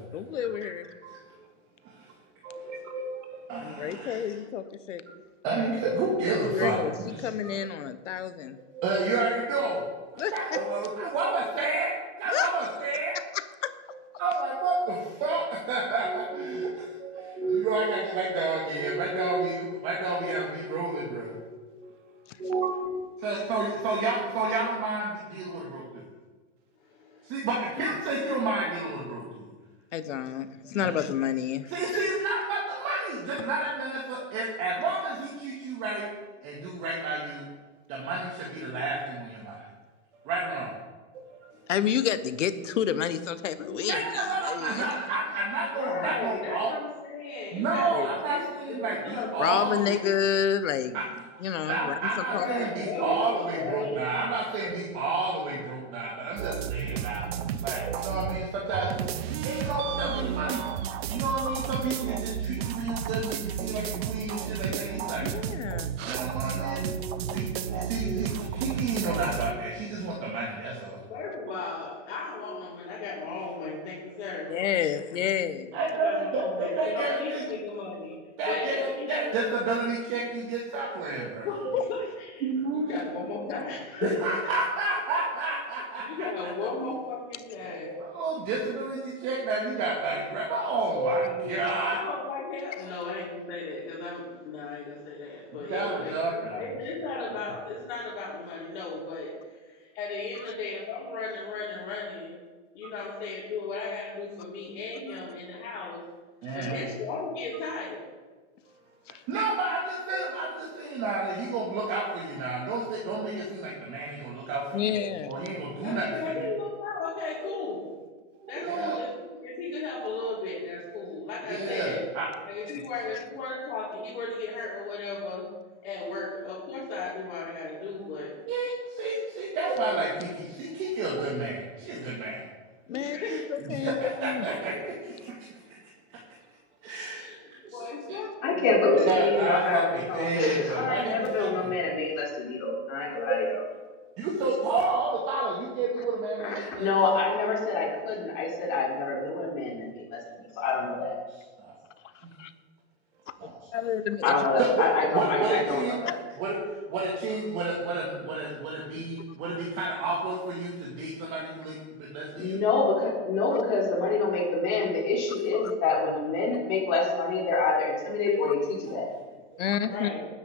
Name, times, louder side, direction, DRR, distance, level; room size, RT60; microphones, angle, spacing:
voice 1, 0.1-0.9 3.6-5.0 6.4-8.6 10.2-10.3 11.0-11.1 12.3-12.5 13.3-13.7 27.8-27.9 29.9-31.7 41.7-44.9 47.9-48.1 49.4-51.0 51.4-52.7 65.2-65.9 74.5-75.8 81.7-81.8 106.4-106.7 114.7-115.3 122.7-122.8 123.1-123.2 132.9-134.5 152.1-152.5 153.7-154.3 165.5-165.7 169.6-170.1, left 9 dB, 85° left, 12 dB, 1.2 m, -30 dB
voice 2, 2.4-3.1 5.8-5.9 7.4-7.5 8.7-9.1 10.5-10.7 14.2-14.3 16.0-16.7 17.0-17.9 18.8-19.5 20.2-21.0 21.3-21.8 22.4-23.1 51.7-51.9 56.3-56.4 57.8-58.1 61.4-61.5 66.7-68.2 68.5-68.6 69.5-69.6 72.4-72.5 81.2-81.4 81.6-81.9 82.4-83.0 87.7-88.0 90.9-91.2 110.1-110.2 115.0-115.1 118.4-119.0 121.9-122.0 129.6-129.8 143.3-143.4 166.9-167.1, right 4 dB, 80° right, 1 dB, 3.0 m, -33 dB
voice 3, 3.5-4.2 5.4-6.8 8.8-9.8 10.1-13.2 14.2-16.9 17.2-21.3 23.2-26.0 27.2-29.5 30.7-30.9 31.7-36.0 36.4-37.5 37.9-39.6 40.3-40.7 43.9-46.7 47.5-50.0 51.6-57.2 57.6-59.0 59.2-60.6 61.1-65.2 66.0-66.9 67.3-67.5 67.7-71.0 75.7-77.4 78.4-81.5 84.0-86.3 88.0-92.0 95.5-96.6 106.4-106.9 109.3-114.9 115.3-116.1 118.6-118.9 121.4-122.2 128.5-132.5 133.3-133.4 133.6-135.3 136.8-137.3 138.1-138.2 139.0-141.7 144.2-146.9 151.6-151.7 153.4-153.5 154.6-154.8 155.1-155.9 156.4-156.6 156.9-162.6, right 3 dB, 35° right, -3 dB, 2.3 m, -30 dB
voice 4, 26.9-27.4 41.5-41.7 43.6-44.0 45.7-49.6 52.3-54.1 55.3-55.5 68.0-68.5 71.1-74.8 75.9-78.2 78.4-79.4 81.4-84.5 86.0-88.0 88.4-88.5 91.1-91.6 91.9-102.4 102.7-106.0 106.5-108.0 115.8-117.9 118.5-122.1 122.4-125.5 125.8-128.4 129.8-130.3 132.9-133.5 134.4-134.5 137.1-137.4 137.7-138.6 169.9-170.3, left 3 dB, 60° left, -8 dB, 4.3 m, -36 dB
sound 1, 56.4-58.5 58.7-69.5, right 9 dB, 55° right, 0.9 m, -32 dB
voice 5, 138.4-143.6 146.4-150.2 150.6-151.1 154.2-156.2 162.3-169.1, left 4 dB, 40° left, -5 dB, 3.6 m, -26 dB
20.0 x 9.5 x 3.8 m, 1.3 s
supercardioid pair, 155°, 36 cm